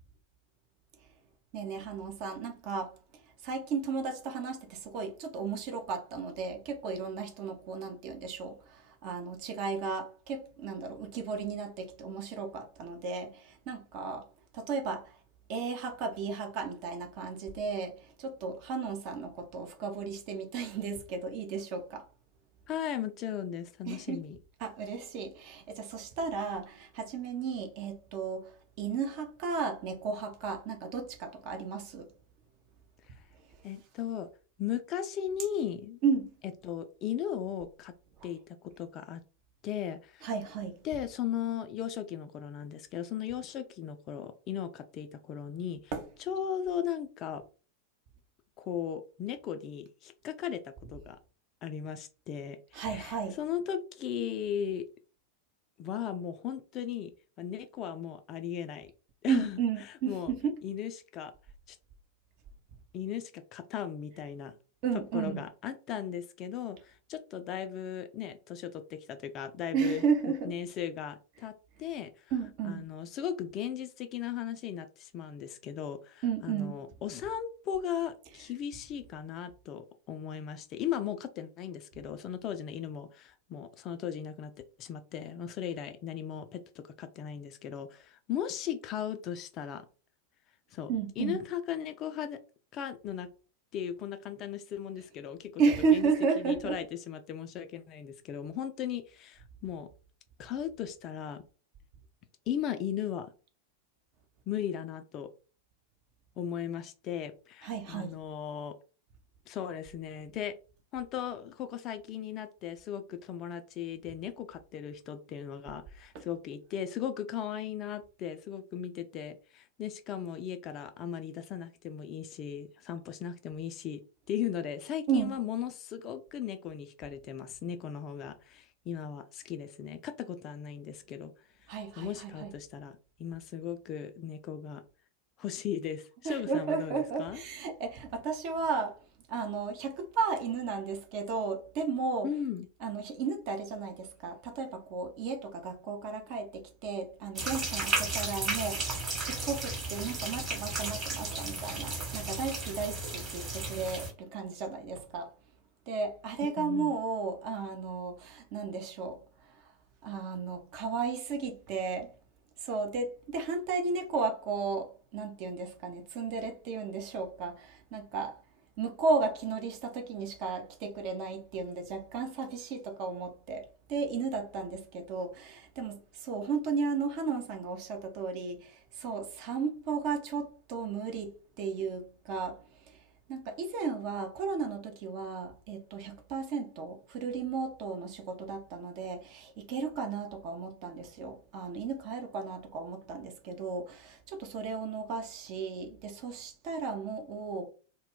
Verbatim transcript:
ねえねえ、ハノンさん、なんか、最近友達と話しててすごいちょっと面白かったので、結構いろんな人のこう、なんて言うんでしょう。あの違いが結構なんだろう浮き彫りになってきて面白かったので、なんか例えば A 派か B 派かみたいな感じでちょっとハノンさんのことを深掘りしてみたいんですけど、いいでしょうか？はい、もちろんです。楽しみ。あ、嬉しい。え、じゃあそしたら初めにえっと犬派か猫派かなんかどっちかとかあります？えっと、昔に、うん。えっと、犬を飼っていたことがあって、はいはい。で、その幼少期の頃なんですけど、その幼少期の頃、犬を飼っていた頃に、ちょうどなんか、こう、猫に引っかかれたことがありまして、はいはい。その時はもう本当に、まあ猫はもうありえない。うんうん。もう犬しか、ちょ犬しか勝たんみたいなうんところうん。があったんですけど、ちょっとだいぶね、年を取ってきたというか、だいぶ年数が経って、うんうん。あの、すごく現実的な話になってしまうんですけど、うんうん。あの、お散歩が厳しいかなと思いまして、今もう飼ってないんですけど、その当時の犬も、もうその当時いなくなってしまって、もうそれ以来何もペットとか飼ってないんですけど、もし飼うとしたら、そう、うんうん。犬派か猫派かのなっていうこんな簡単な質問ですけど、結構ちょっと現実的に捉えてしまって申し訳ないんですけど、もう本当にもう飼うとしたら、今犬は無理だなと思いまして、あはいはい。のそうですね。で、本当ここ最近になってすごく友達で猫飼ってる人っていうのがすごくいて、すごく可愛いなってすごく見てて、で、しかも家からあまり出さなくてもいいし、散歩しなくてもいいしっていうので、最近はうん。ものすごく猫に惹かれてます。猫の方が今は好きですね。飼ったことはないんですけど、はいはいもし飼うはいはい。としたら今すごく猫が欲しいです。しょうごさんはどうですか？え、私は、あの、ひゃくパーセント犬なんですけど、でも、うん。あの、ひ犬ってあれじゃないですか。例えばこう、家とか学校から帰ってきて、あの、玄関開けたらもう、尻尾振って、なんか待ってました待ってましたみたいな、なんか大好き大好きって言ってくれる感じじゃないですか。で、あれがうん。もう、あの、なんでしょう。あの、可愛すぎて、そう。で、で、反対に猫はこう、なんて言うんですかね、ツンデレっていうんでしょうか。なんか、向こうが気乗りした時にしか来てくれないっていうので若干寂しいとか思って。で、犬だったんですけど、でもそう、本当にあの、ハノンさんがおっしゃった通り、そう、散歩がちょっと無理っていうか、なんか以前はコロナの時は、えっと、ひゃくパーセントフルリモートの仕事だったので、行けるかなとか思ったんですよ。あの、犬飼えるかなとか思ったんですけど、ちょっとそれを逃し、で、そしたらもう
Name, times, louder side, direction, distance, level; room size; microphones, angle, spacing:
voice 1, 1.5-2.9 3.4-14.2 14.5-15.1 15.5-22.0 23.9-24.2 24.6-32.1 36.0-36.4 40.2-40.7 45.9-46.0 52.7-53.4 59.3-60.5 64.8-65.4 69.7-70.5 72.3-72.9 76.2-76.8 90.9-91.4 95.6-96.8 107.6-108.1 125.1-125.3 131.7-132.5 136.2-139.0 139.3-142.3 142.8-155.3 155.9-159.2 160.0-162.1 162.6-168.4 168.8-182.6 183.3-197.7, right 5 dB, 45° right, 0.6 m, -34 dB
voice 2, 22.7-24.4 33.6-34.3 34.6-36.0 36.6-37.9 38.2-39.2 39.6-40.3 40.8-45.8 46.3-47.4 48.6-50.6 50.9-51.2 51.6-54.8 55.8-57.1 57.4-58.9 59.2-59.6 59.8-60.3 60.6-61.3 61.7-61.8 62.9-64.6 65.1-70.0 70.4-71.5 71.8-72.1 72.6-84.5 84.8-89.8 90.7-92.4 92.7-93.3 93.7-95.6 95.9-96.1 96.4-99.9 100.4-101.4 102.5-103.3 104.5-105.3 106.4-108.7 109.5-110.5 110.9-124.0 124.3-131.3 132.0-134.8 135.4-137.4 142.2-142.7 156.4-156.9, left 9 dB, 35° left, 0.3 m, -37 dB
Splash and Trickle, 147.4-154.1, right 3 dB, 25° right, 1.1 m, -34 dB
2.2 x 2.1 x 3.6 m
figure-of-eight pair, 90°, 0 cm